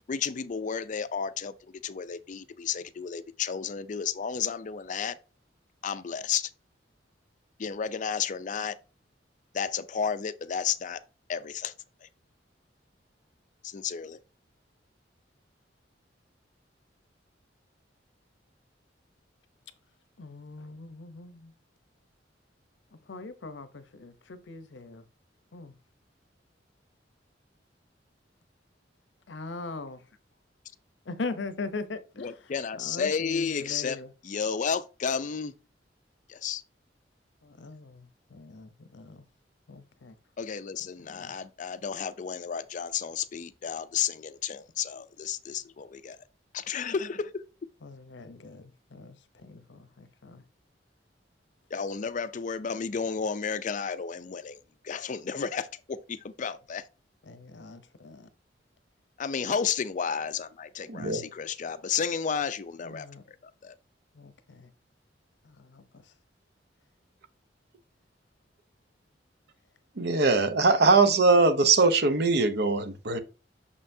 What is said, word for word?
reaching people where they are to help them get to where they need to be so they can do what they've been chosen to do. As long as I'm doing that, I'm blessed. Getting recognized or not, that's a part of it, but that's not everything for me. Sincerely. Mm-hmm. Paul, your profile picture is trippy as hell. Mm. Oh. What can I oh, say except you're welcome? Yes. Oh, yeah, no. Okay. Okay, listen, I I don't have Dwayne The Rock Johnson on speed dial to sing in tune, so this this is what we got. Wasn't very good. That was painful, actually. Y'all will never have to worry about me going on American Idol and winning. You guys will never have to worry about that. Thank God for that. I mean, hosting wise, I might take Ryan Seacrest's job, but singing wise, you will never have to worry about that. Okay. God help us. Yeah. How's uh, the social media going, Britt?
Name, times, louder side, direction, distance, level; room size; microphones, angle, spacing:
voice 1, 0.1-1.5 1.8-5.2 5.8-6.5 7.6-8.8 9.5-11.0 11.3-11.7 12.0-12.1 13.6-14.2 32.2-35.5 36.3-36.6 40.4-46.2 46.5-47.4 51.7-56.8 59.2-63.1 63.4-63.8, left 6 dB, 45° left, 0.4 m, -32 dB
voice 2, 20.2-21.5 23.1-25.0 25.5-25.7 29.3-30.0 31.1-32.3 32.8-34.1 37.4-39.2 39.7-40.1 41.2-41.4 47.8-50.4 57.3-58.3 62.8-63.2 64.2-64.7 65.4-65.8, left 3 dB, 75° left, 0.7 m, -41 dB
voice 3, 60.9-61.2 70.0-73.2, right 3 dB, 60° right, 0.7 m, -21 dB
6.5 x 5.5 x 2.7 m
head